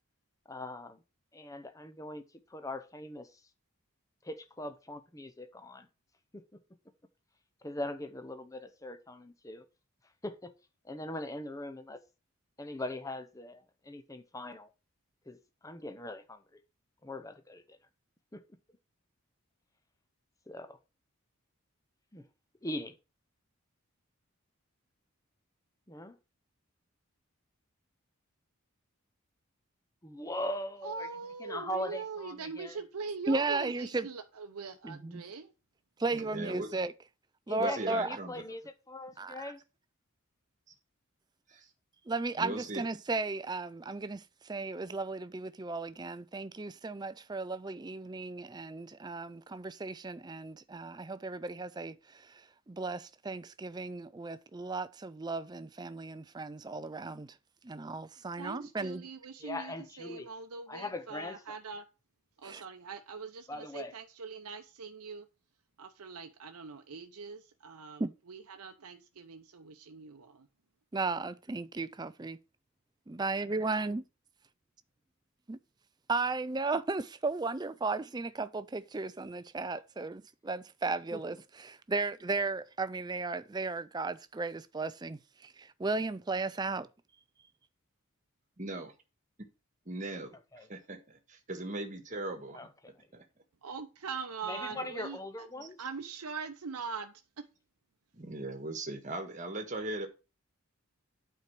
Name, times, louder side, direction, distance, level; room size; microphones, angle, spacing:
voice 1, 0.5-1.0 1.3-2.2 2.5-3.4 4.2-5.9 6.3-6.4 7.6-9.6 10.2-10.5 10.8-12.0 12.6-14.7 15.3-16.4 17.0-17.8 18.3-18.4 20.5-20.8 22.1-22.3 22.6-23.0 25.9-26.2 30.0-31.1 31.4-32.8 37.5-39.6 59.4-60.3 60.7-61.4 63.5-63.9 81.1-81.2 90.5-90.7 92.5-92.9 94.4-95.8, left 1 dB, 15° left, 0.7 m, -41 dB
voice 2, 30.8-35.5 58.4-61.8 62.4-65.3 65.8-70.5 93.6-97.4, right 5 dB, 90° right, 0.7 m, -42 dB
voice 3, 33.3-34.1 34.8-35.2 36.0-36.9 37.5-38.1 39.2-39.5 42.1-57.3 57.6-59.0 62.4-62.6 68.0-68.1 70.9-72.4 73.1-74.0 75.5-75.6 76.1-86.9, right 3 dB, 20° right, 0.4 m, -35 dB
voice 4, 36.1-36.7 37.6-38.4 41.5-41.7 42.4-42.8 88.6-88.9 89.8-90.3 90.5-92.7 93.1-93.2 98.1-100.1, right 2 dB, 35° right, 1.5 m, -39 dB
8.7 x 4.6 x 6.0 m
head